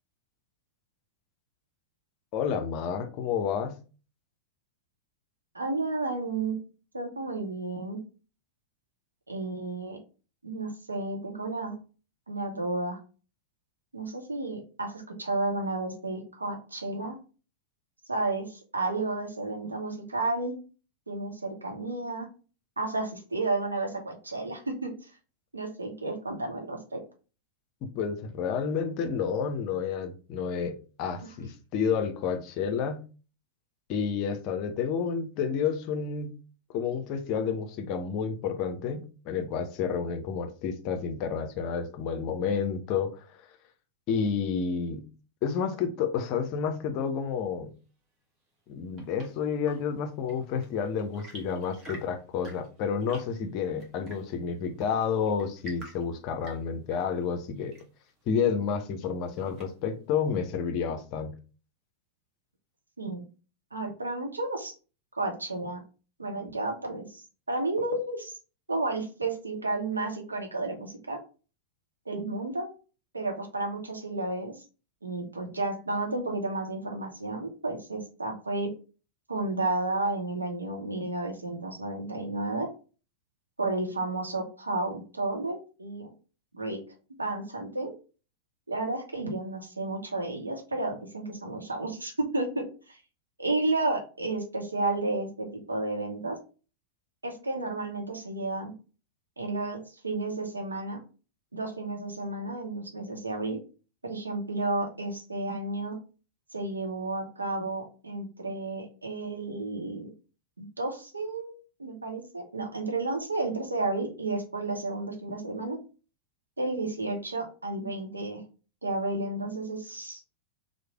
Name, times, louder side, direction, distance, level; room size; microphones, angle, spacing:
voice 1, 2.3-3.8 27.8-33.1 33.9-36.3 36.7-43.4 44.1-45.1 45.4-47.8 48.7-57.7 58.3-61.4, left 6 dB, 40° left, 0.5 m, -30 dB
voice 2, 5.5-6.6 6.9-8.0 9.3-10.0 10.4-11.8 12.3-13.0 13.9-17.2 18.1-20.6 21.1-22.3 22.8-24.9 25.5-27.0 31.2-31.3 63.0-63.2 63.7-64.7 65.1-65.8 66.2-68.4 68.7-71.2 72.1-72.7 73.1-74.6 75.0-78.7 79.3-82.7 83.6-86.1 86.5-86.8 87.2-87.9 88.7-93.0 93.4-96.4 97.2-98.7 99.4-101.0 101.5-103.6 104.0-106.0 106.5-110.1 110.6-111.5 111.8-115.8 116.6-118.4 118.8-120.2, right 2 dB, 80° right, 0.7 m, -32 dB
Chirp tweet / Engine / Tap, 48.5-60.0, right 1 dB, 30° right, 1.0 m, -52 dB
3.1 x 2.1 x 3.3 m
figure-of-eight pair, 90°, 0 cm